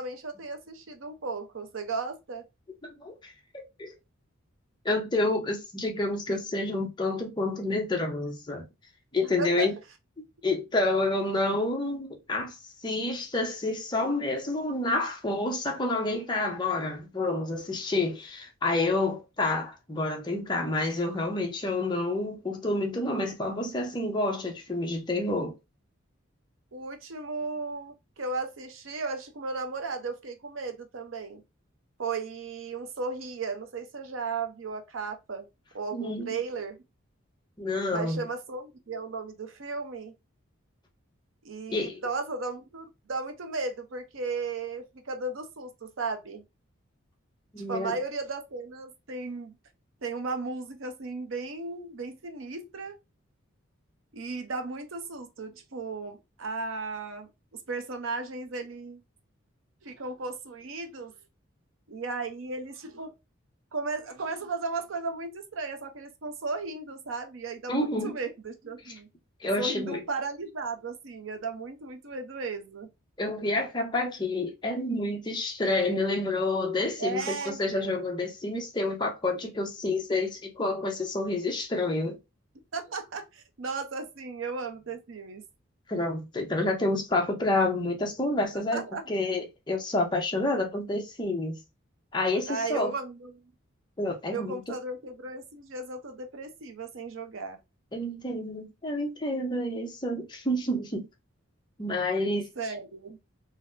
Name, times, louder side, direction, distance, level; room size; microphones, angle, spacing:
voice 1, 0.0-2.4 9.2-9.7 26.7-31.4 32.0-35.5 35.7-36.8 37.9-40.1 41.4-46.4 47.7-49.5 50.0-53.0 54.1-57.3 57.7-59.0 59.8-61.2 61.9-63.1 63.7-69.1 69.6-72.9 77.0-77.6 82.7-85.4 88.5-89.1 92.5-93.4 94.3-97.6 102.6-103.2, right 4 dB, 75° right, 0.7 m, -35 dB
voice 2, 2.8-3.9 4.8-8.6 9.1-9.7 10.2-12.6 12.8-25.5 35.9-36.3 37.6-38.2 41.7-42.0 47.5-47.9 67.7-68.1 69.4-70.0 73.2-82.2 85.9-88.8 89.1-91.6 92.1-92.9 94.0-94.6 97.9-101.1 101.8-102.5, left 2 dB, 20° left, 0.7 m, -29 dB
4.0 x 2.0 x 2.5 m
head